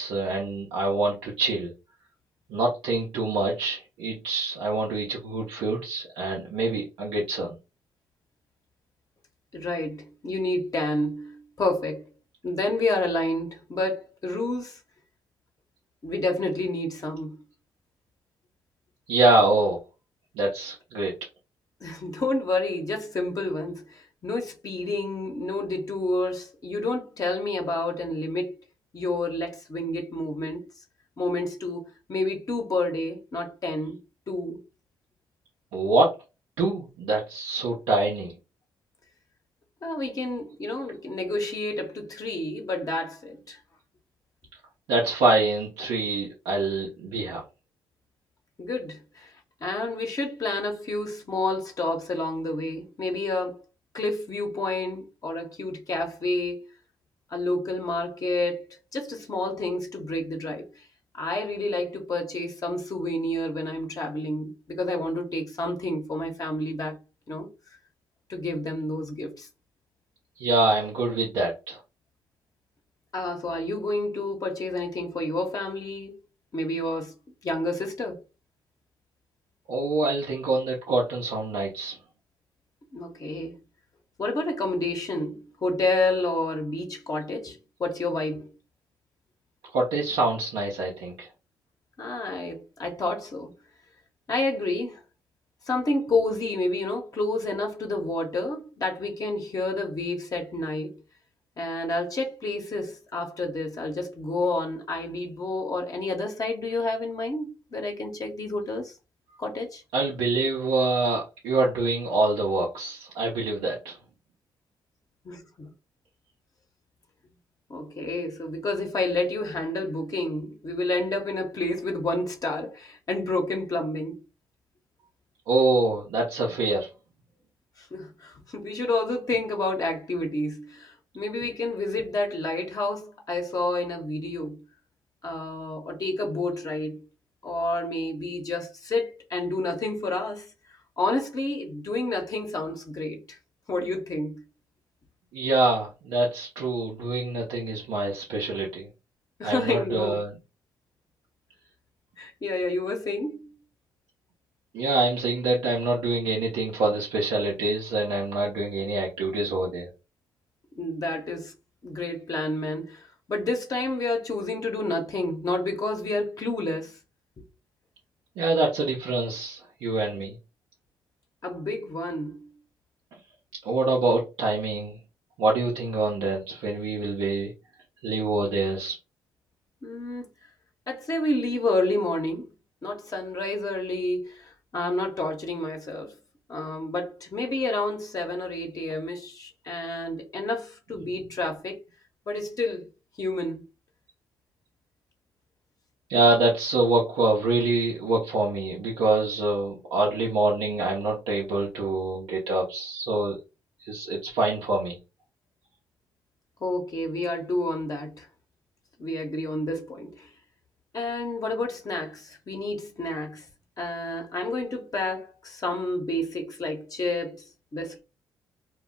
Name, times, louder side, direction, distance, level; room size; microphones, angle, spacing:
voice 1, 0.0-1.7 2.5-7.5 19.1-19.8 20.3-21.1 35.7-36.1 36.6-38.3 44.9-47.4 70.4-71.8 79.7-82.0 89.7-91.3 109.9-114.0 125.5-126.9 145.3-148.9 149.4-150.3 154.7-159.9 168.4-170.4 173.6-175.0 175.4-177.5 178.0-179.0 196.1-203.4 203.8-205.0, right 2 dB, 85° right, 0.6 m, -25 dB
voice 2, 9.5-12.1 12.4-14.8 16.0-17.4 21.8-28.6 28.9-30.6 31.2-34.0 34.3-34.6 39.8-43.6 48.6-49.3 49.6-53.6 53.9-56.7 57.3-58.7 58.9-60.9 61.1-67.0 67.3-67.5 68.3-69.5 73.1-76.2 76.5-77.1 77.4-78.2 82.9-83.6 84.2-88.5 92.0-93.5 94.3-95.0 95.7-101.0 101.6-108.9 109.4-109.8 115.2-115.7 117.7-124.2 127.8-134.6 135.2-137.0 137.4-140.5 141.0-143.4 143.7-144.4 149.4-150.2 152.2-153.5 160.7-161.5 161.8-167.0 171.4-172.5 179.8-180.3 180.9-182.5 182.8-186.1 186.5-191.8 192.3-192.9 193.2-193.6 206.6-208.3 209.0-210.3 210.9-213.5 213.8-217.4 217.7-218.0, left 2 dB, 45° left, 0.8 m, -29 dB
2.2 x 2.0 x 3.6 m
supercardioid pair, 65°, 9 cm